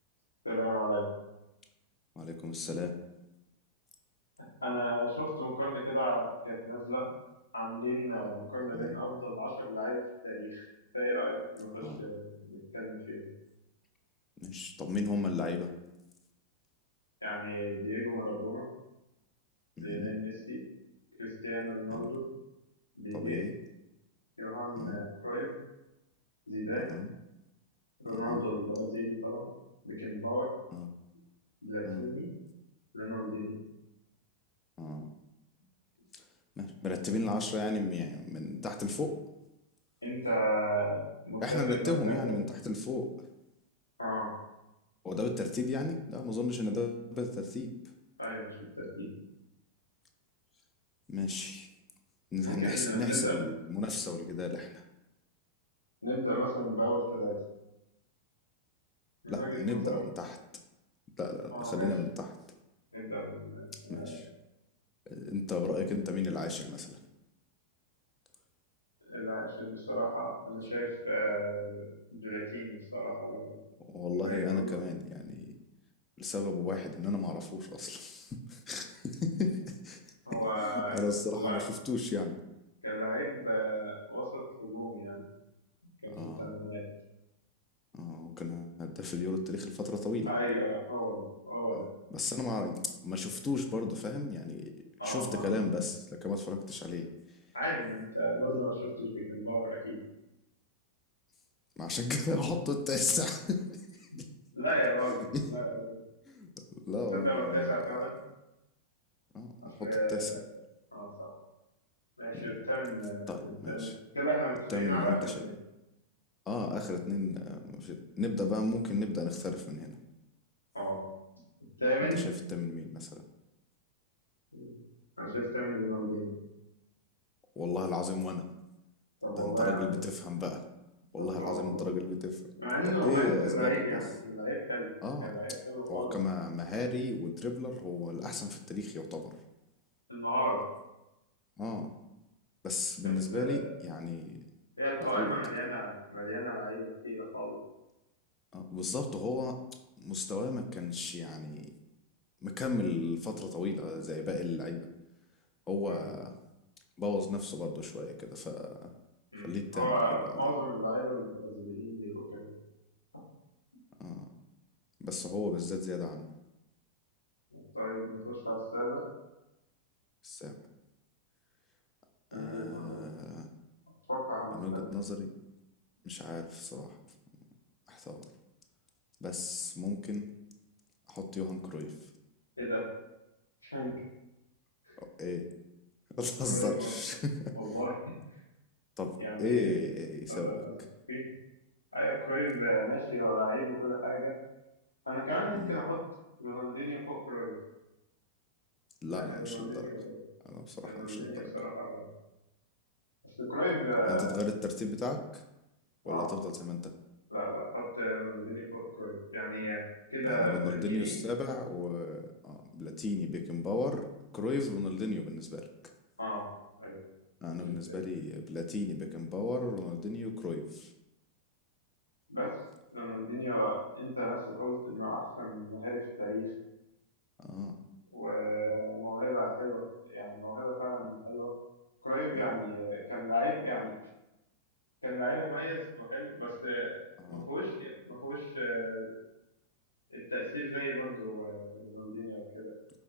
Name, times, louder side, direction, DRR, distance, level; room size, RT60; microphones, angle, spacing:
voice 1, 0.4-1.1 4.4-7.1 7.5-10.7 10.9-13.3 17.2-18.7 19.8-20.6 21.2-22.3 22.9-23.4 24.4-25.5 26.5-26.9 28.0-29.5 29.8-30.5 31.6-32.3 32.9-33.6 40.0-42.4 44.0-44.3 48.2-49.1 52.4-53.4 56.0-57.4 59.2-60.0 61.5-61.9 62.9-64.2 69.1-73.6 74.1-74.8 80.3-81.0 81.3-81.6 82.8-85.2 86.0-86.8 90.3-91.9 95.0-95.6 97.5-100.0 104.1-104.2 104.5-106.0 107.1-108.2 109.8-110.4 110.9-111.3 112.2-115.5 120.7-121.0 121.8-122.2 124.5-124.7 125.2-126.4 129.2-130.1 131.2-131.8 132.6-134.9 135.2-136.1 140.1-140.7 143.0-143.7 144.8-147.6 155.9-156.1 159.3-162.5 163.1-163.2 167.5-169.0 172.3-173.1 174.1-174.9 182.6-182.9 183.7-183.9 184.9-185.0 186.5-186.9 187.5-188.1 189.2-189.7 190.3-190.7 191.1-191.3 191.9-194.4 195.1-196.0 196.4-197.5 199.1-200.2 200.8-202.1 203.2-204.3 206.0-206.3 207.3-209.8 210.1-211.2 216.2-216.5 216.8-217.0 217.6-218.0 222.3-222.6 222.9-226.5 228.1-231.5 232.0-233.9 235.0-237.0 237.3-239.1 240.1-242.7, equal, 80° left, -3 dB, 0.9 m, -34 dB
voice 2, 2.2-3.0 8.7-9.0 11.8-12.0 14.4-15.7 19.8-20.1 21.9-22.1 23.1-23.5 24.8-25.0 26.9-27.1 28.1-28.4 30.7-30.9 31.8-32.1 34.8-35.1 36.1-36.2 36.6-39.2 41.4-43.3 45.0-47.7 51.1-51.7 52.3-54.8 59.3-60.4 61.2-62.3 63.9-64.3 65.1-67.0 73.9-75.5 76.2-80.0 80.3-82.4 86.2-86.5 87.9-90.3 92.1-94.7 95.0-97.1 101.8-104.3 105.3-105.4 106.3-107.8 109.3-110.4 112.3-112.4 113.3-113.9 114.7-115.3 116.5-120.0 122.1-123.3 127.6-128.4 129.4-130.6 131.1-132.4 133.0-133.7 135.0-135.4 135.9-139.3 141.6-141.9 142.6-144.4 145.1-145.4 148.5-149.6 150.0-151.7 152.4-154.9 155.7-156.3 157.0-158.9 159.4-160.5 164.0-164.3 165.0-166.2 170.2-170.6 172.3-173.5 174.5-175.3 176.0-177.0 177.9-178.3 179.2-180.3 181.1-181.9 185.0-185.5 186.2-187.5 189.0-190.5 195.5-195.8 199.0-199.9 200.4-201.3 204.0-205.4 206.1-206.9 210.2-214.1 214.3-215.7 217.4-220.9 227.4-227.8 232.3-232.4 237.2-237.5, left 3 dB, 20° left, 5 dB, 0.4 m, -35 dB
4.8 x 2.3 x 2.4 m, 0.92 s
figure-of-eight pair, 90°, 0 cm